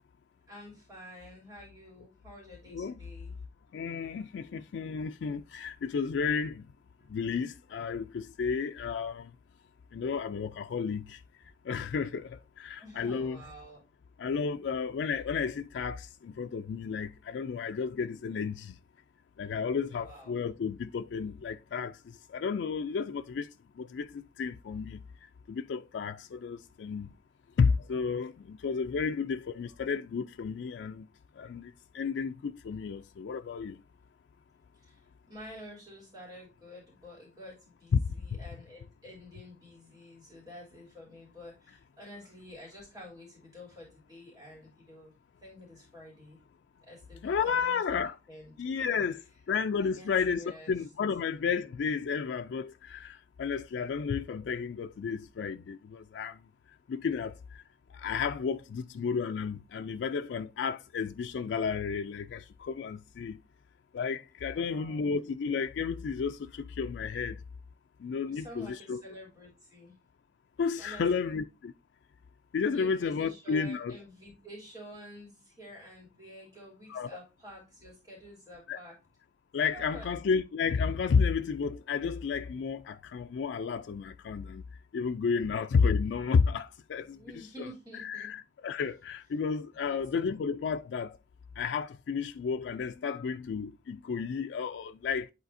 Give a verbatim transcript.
I'm fine. How you? How was your day Well, today? mm, it was very bliss, I could say. Um, you know, I'm a workaholic. I Oh love, wow. I love uh, when I when I see tasks in front of me. Like I don't know, I just get this energy. Like I always have Wow. fuel to beat up in like tasks. It's, I don't know, it's just a motivation, motivating thing for me to beat up tasks. All those things. So it was a very good day for me. Started good for me, and and it's ending good for me also. What about you? Mine also started good, but it got busy and it ending busy. So that's it for me. But honestly, I just can't wait to be done for the day. And you know, thank God it's Friday. As the weekend, almost the Ah, weekend. yes. Thank God I'm it's going to Friday. Something one of rest. my best days ever. But honestly, I don't know if I'm thanking God today is Friday because I'm looking at. I have work to do tomorrow, and I'm I'm invited for an art exhibition gallery. Like I should come and see. Like I don't even know Wow. what to do. Like everything is just so choky on my head. No You new sound like a position. celebrity. Honestly. Celebrity. It's just New everything about playing position, out. invitations here and there. Your weeks are packed, your schedules are packed. Like I'm Ah, constantly like I'm constantly everything, but I just like more account, more alert on my account than even going out for a normal art exhibition. Because uh, that's judging for the part that I have to finish work and then start going to Ikoyi, uh, like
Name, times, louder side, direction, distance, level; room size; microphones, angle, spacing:
voice 1, 0.5-3.3 12.8-13.8 19.9-20.3 34.7-45.1 45.4-46.4 46.8-48.5 49.8-50.8 64.5-65.1 68.3-70.0 70.8-71.3 72.7-79.0 79.7-80.2 85.4-85.5 87.0-88.3 89.8-90.0, equal, 20° right, 3.2 m, -49 dB
voice 2, 3.7-6.6 7.1-9.3 9.9-11.2 11.7-13.4 14.2-18.7 19.4-21.9 22.3-23.5 23.8-25.0 25.5-27.1 27.6-31.1 31.4-33.8 37.9-38.0 47.2-48.2 48.6-49.2 49.5-56.4 56.9-57.4 57.9-63.4 63.9-67.4 68.0-69.1 70.6-71.7 72.5-74.0 76.9-77.1 78.7-78.8 79.5-84.6 84.9-87.2 87.6-87.7 88.0-91.2 91.6-95.3, left 5 dB, 90° left, 0.3 m, -32 dB
10.5 x 4.1 x 2.6 m
head